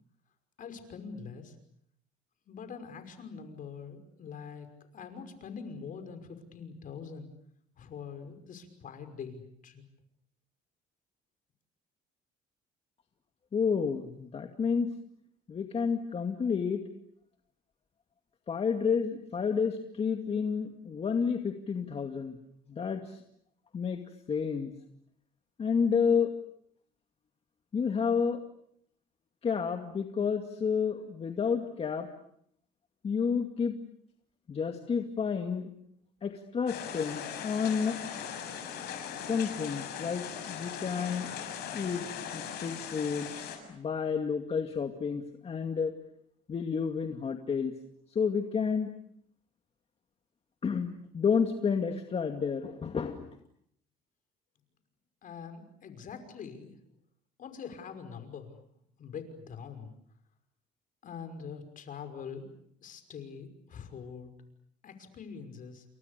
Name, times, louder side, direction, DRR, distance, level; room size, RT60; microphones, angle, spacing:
voice 1, 0.6-1.6 2.5-4.7 4.9-7.3 7.8-9.8 55.2-56.8 57.4-58.6 59.0-59.9 61.0-62.5 62.8-64.3 64.8-65.8, left 6 dB, 50° left, 8 dB, 5.8 m, -44 dB
voice 2, 13.5-14.9 15.5-16.8 18.5-22.4 22.7-23.2 23.7-24.0 24.3-24.7 25.6-26.3 27.7-28.4 29.4-32.1 33.0-33.7 34.5-35.7 36.2-38.0 39.3-41.3 41.7-42.1 42.3-43.3 43.7-45.9 46.5-47.7 48.1-48.9 50.6-53.3, left 6 dB, 35° left, 5 dB, 2.4 m, -30 dB
Rain and Hail Methow Valley, 36.7-43.6, left 8 dB, 75° left, 7.1 m, -39 dB
30.0 x 28.0 x 6.9 m, 0.68 s
cardioid pair, 110°, 17 cm